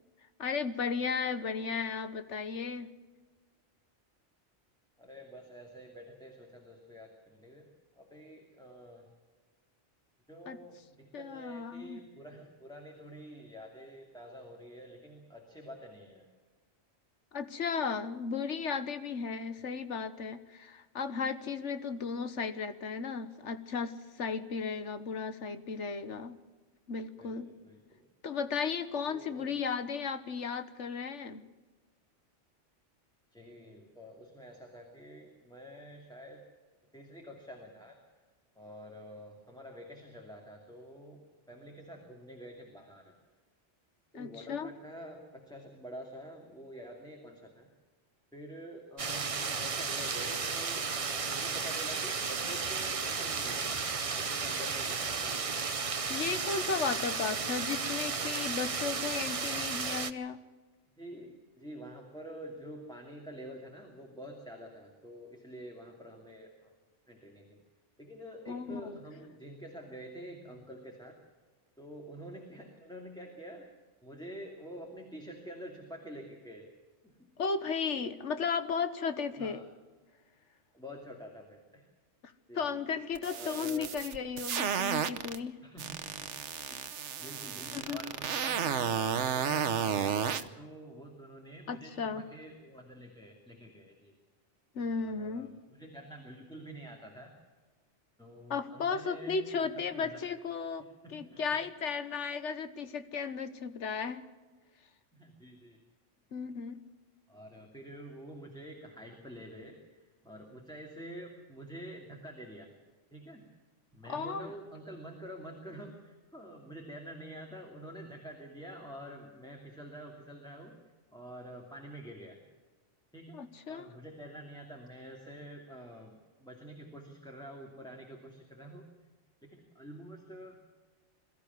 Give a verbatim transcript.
अरे बढ़िया है, बढ़िया है। आप बताइए। अरे बस ऐसे ही बैठे थे, सोचा दोस्त को याद कर लिए। अभी अ, जो अच्छा। दिक्कत है कि पुरा, पुरानी थोड़ी यादें ताज़ा हो रही है, लेकिन अच्छी बातें नहीं है। अच्छा, बुरी यादें भी है, सही बात है। अब हर चीज में तो दोनों साइड रहता है ना। अच्छा साइड भी रहेगा, बुरा साइड भी रहेगा। बिल्कुल। बिल्कुल बिल्कुल। तो बताइए कौन सी बुरी तो यादें आप याद कर रहे हैं। जी, अ, उसमें ऐसा था कि मैं शायद तीसरी कक्षा में था। और अ, हमारा वेकेशन चल रहा था, तो फैमिली के साथ घूमने गए थे बाहर। कोई वाटर अच्छा। पार्क था, अच्छा सा बड़ा सा। वो याद नहीं है कौन सा था। फिर अ, हम जैसे अंदर गए तो हमें पता चला कि एग्जिट एंट्री नहीं है, जैसे कि अंदर नहीं घुस सकते हम। ये कौन सा वाटर पार्क था जिसमें कि बच्चों को एंट्री नहीं दिया गया। जी जी, वहाँ पर जो पानी का लेवल था ना, वो बहुत ज़्यादा था, तो इसलिए वहाँ पर हमें एंट्री नहीं दी। लेकिन एक, ओह। हम जिनके साथ गए थे, एक अंकल के साथ, तो उन्होंने क्या उन्होंने क्या किया, मुझे वो अपने टी शर्ट के अंदर छुपा के लेके गए। ओ भाई, मतलब आप बहुत छोटे थे। हाँ, बहुत छोटा था मैं। तो जी जी। अंकल की तो और टोन निकल गई होगी पूरी की पूरी। बिल्कुल बिल्कुल, और उनके पास भी मेरे जैसे कपड़े थे, तो वो दोनों ने मुझे अच्छा। छुपा के वो अंदर लेके लेके गए जी। और हम्म। अ, मुझे तैरना बिल्कुल भी नहीं आता था, तो ऑफ अंकल कोर्स ने उतनी फिर छोटे हंसते बच्चे को हंसते कि क्या ही तैरना आएगा जो टी शर्ट के अंदर छुप रहा है। जी जी। हम्म। और फिर वो मुझे एक हाइट पे ले गए और ऊंचाई से मुझे धक्का दे दिया। ठीक है, मैं बोल रहा हूँ ओ। अंकल मत करो मत करो। हाँ, मुझे तैरना नहीं आता, उन्होंने धक्का दे दिया और मैं फिसल रहा हूँ फिसल रहा हूँ और पानी में गिर गया। ठीक है, अच्छा। और मुझे तैरना नहीं आता, मैं ऐसे अ, बचने की कोशिश कर रहा हूँ, ऊपर आने की कोशिश कर रहा हूँ, लेकिन ऑलमोस्ट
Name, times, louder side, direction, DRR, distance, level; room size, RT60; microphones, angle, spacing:
voice 1, 0.4-2.9 10.5-10.6 11.1-12.0 17.3-26.4 26.9-27.5 28.2-31.4 44.1-44.7 56.1-60.4 68.5-69.0 77.4-79.6 82.5-85.6 87.7-88.0 91.7-92.2 94.7-95.5 98.5-100.8 101.1-104.2 106.3-106.8 114.0-114.5 123.3-123.9, left 5 dB, 75° left, 11 dB, 1.5 m, -35 dB
voice 2, 5.0-7.7 8.0-9.1 10.3-16.3 27.2-28.0 29.1-29.5 33.3-36.4 36.9-38.0 38.6-41.2 41.5-43.1 44.1-47.7 48.3-50.9 51.3-55.7 57.3-57.5 61.0-66.7 67.1-67.6 68.0-71.2 71.8-73.6 74.0-76.6 77.0-77.3 78.0-78.1 79.4-79.7 80.7-81.9 82.5-82.7 83.2-83.9 85.6-86.3 86.7-94.1 94.9-97.3 98.2-99.4 99.7-100.2 101.0-101.4 105.1-105.8 107.3-112.7 113.1-113.4 113.9-120.8 121.1-122.4 123.1-123.4 123.7-128.8 129.4-130.6, equal, 5° left, 0 dB, 2.6 m, -48 dB
sound 1, 49.0-60.1, right 5 dB, 35° right, 0.8 m, -34 dB
sound 2, 83.2-85.4 85.8-90.4, right 7 dB, 75° right, 1.2 m, -32 dB
22.5 x 13.5 x 9.4 m, 1.3 s
omnidirectional pair, 1.2 m